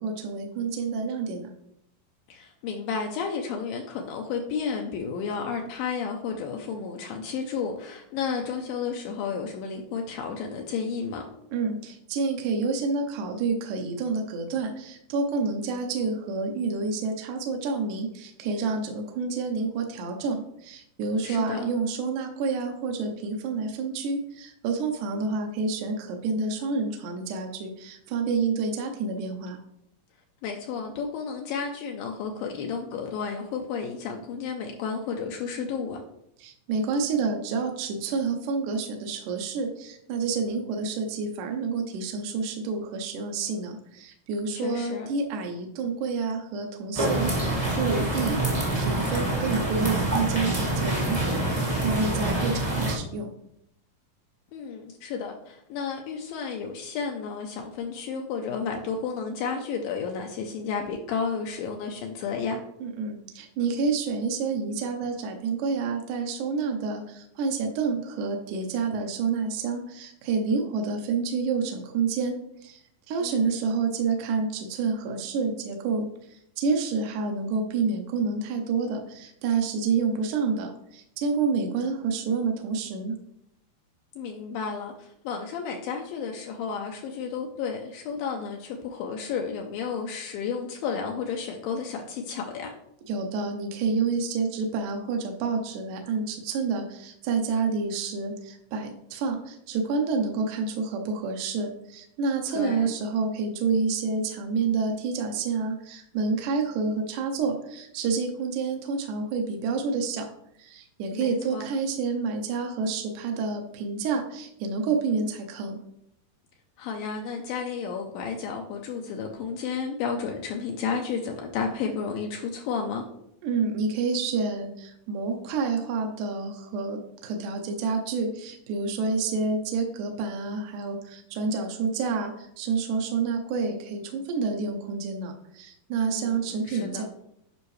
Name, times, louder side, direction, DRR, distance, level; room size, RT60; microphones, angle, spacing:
voice 1, 0.0-1.5 11.5-29.6 36.4-48.4 48.7-53.3 62.8-72.8 73.1-83.2 93.1-110.3 110.6-115.8 123.4-137.0, right 4 dB, 75° right, 3 dB, 2.0 m, -28 dB
voice 2, 2.3-11.2 21.2-21.7 30.4-36.0 44.5-45.1 54.5-62.6 73.2-73.6 84.2-92.7 102.5-102.9 111.1-111.7 116.8-123.0 136.1-137.0, left 6 dB, 80° left, 1 dB, 2.4 m, -32 dB
sound 1, 46.9-52.9, right 2 dB, 30° right, 0.6 m, -26 dB
9.6 x 5.5 x 3.2 m, 0.75 s
omnidirectional pair, 4.3 m